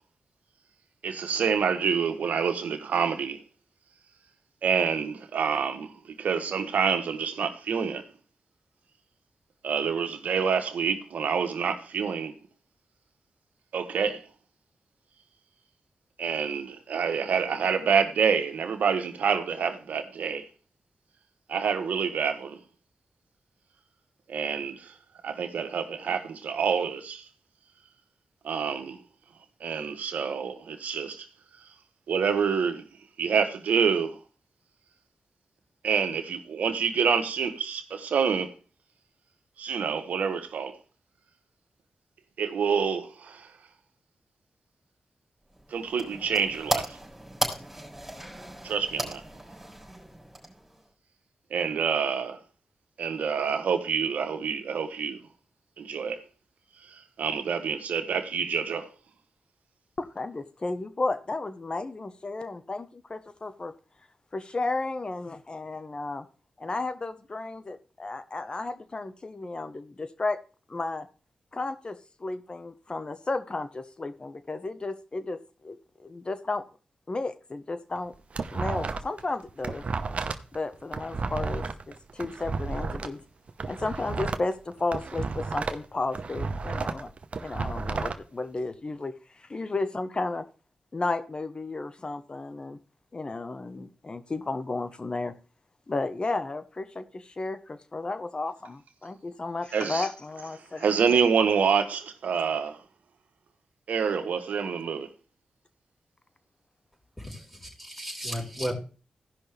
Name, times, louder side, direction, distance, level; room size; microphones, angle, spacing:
voice 1, 1.0-3.4 4.6-5.9 6.2-8.0 9.6-12.3 13.7-14.2 16.2-20.5 21.5-22.6 24.3-24.9 25.2-27.2 28.4-29.0 29.6-31.3 32.1-32.8 33.2-34.2 35.8-38.5 39.6-40.7 42.4-43.5 45.7-47.0 48.6-49.2 51.5-52.4 53.0-55.2 55.8-56.2 57.2-58.9 99.7-100.1 100.8-102.8 103.9-105.1, right 6 dB, 85° right, 1.2 m, -27 dB
sound 1, 45.5-50.9, right 1 dB, 5° right, 4.1 m, -35 dB
voice 2, 60.0-63.7 64.3-66.3 66.6-70.4 70.7-71.1 71.5-76.6 77.1-78.1 78.5-79.8 80.5-83.2 83.7-87.1 87.4-90.4 90.9-92.8 93.1-95.3 95.9-100.8, left 3 dB, 40° left, 1.1 m, -33 dB
sound 2, 78.0-79.2 79.5-83.1 83.5-85.8 86.1-88.2, right 4 dB, 55° right, 0.9 m, -32 dB
voice 3, 107.2-108.7, equal, 10° left, 4.2 m, -34 dB
16.0 x 5.7 x 3.4 m
cardioid pair, 60°, 3 cm